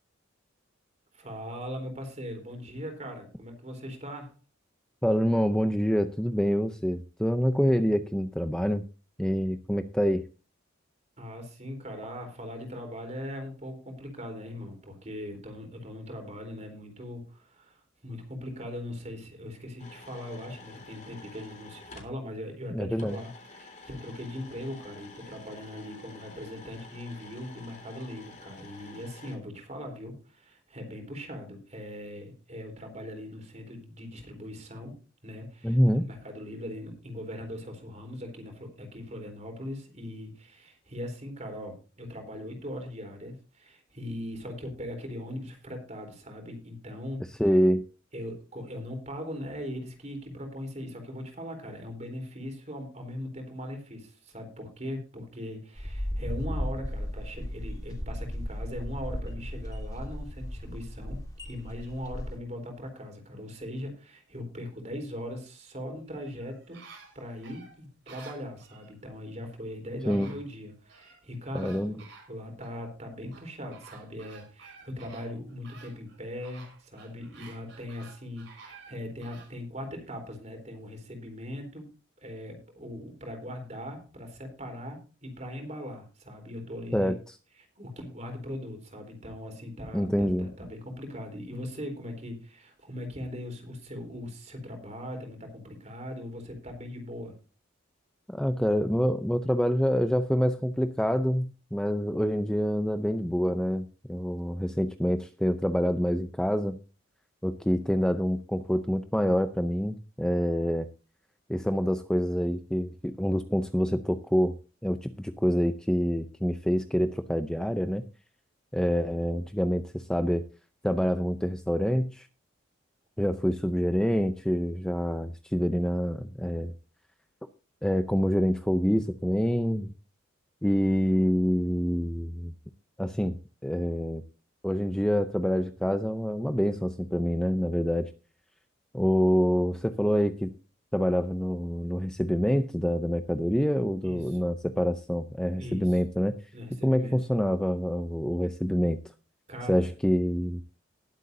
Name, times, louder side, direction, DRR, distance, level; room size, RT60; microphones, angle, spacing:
voice 1, 1.1-4.3 11.2-34.9 35.2-35.8 36.1-47.2 48.1-66.9 67.1-81.9 82.2-87.2 87.8-97.3 144.0-144.4 145.6-146.0 146.5-147.2 149.5-149.9, left 1 dB, 35° right, 5 dB, 3.8 m, -40 dB
voice 2, 5.0-8.8 9.2-10.2 22.7-23.2 35.6-36.1 47.4-47.8 70.1-70.3 71.5-71.9 86.9-87.2 89.9-90.5 98.3-106.7 107.4-110.9 111.5-114.5 114.8-118.0 118.7-120.4 120.8-122.3 123.2-126.7 127.8-129.9 130.6-132.5 133.0-134.2 134.6-138.1 138.9-140.5 140.9-146.3 146.8-149.0 149.7-150.6, equal, 5° left, 8 dB, 0.5 m, -26 dB
sound 1, 19.8-22.1 23.0-29.4, left 3 dB, 40° left, 3.5 m, -49 dB
sound 2, 55.8-62.4, equal, 20° left, 2.3 m, -35 dB
sound 3, 66.1-68.9 69.7-69.8 70.1-71.2 71.5-72.8 73.3-79.6 80.0-80.1, right 5 dB, 70° right, 5.2 m, -52 dB
20.0 x 8.1 x 2.7 m, 0.33 s
head